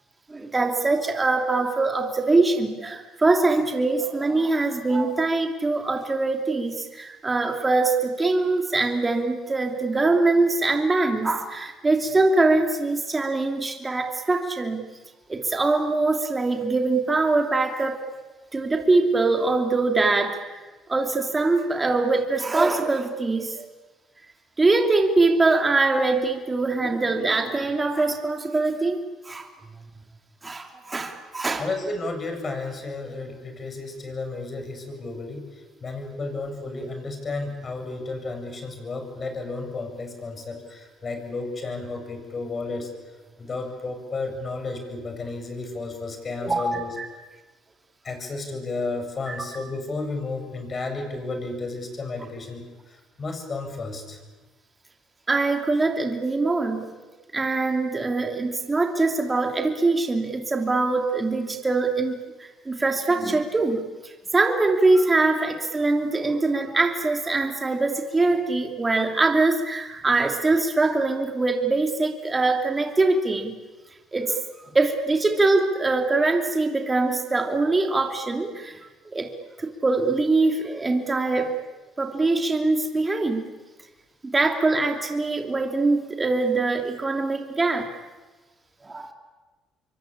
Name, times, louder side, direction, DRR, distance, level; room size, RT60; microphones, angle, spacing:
voice 1, 0.3-14.9 15.3-18.0 18.5-20.6 20.9-23.7 24.6-29.5 30.4-31.6 46.4-46.6 47.0-47.1 49.3-49.4 55.3-56.9 57.3-73.6 74.1-74.4 74.7-78.8 79.1-79.3 79.6-81.5 82.0-83.4 84.2-87.9 88.8-89.1, right 3 dB, 20° right, 4 dB, 2.9 m, -23 dB
voice 2, 31.6-42.9 43.4-46.9 48.0-54.2 74.7-74.8, left 3 dB, 35° left, 5 dB, 7.6 m, -32 dB
28.0 x 23.5 x 8.8 m, 1.2 s
supercardioid pair, 85°, 0 cm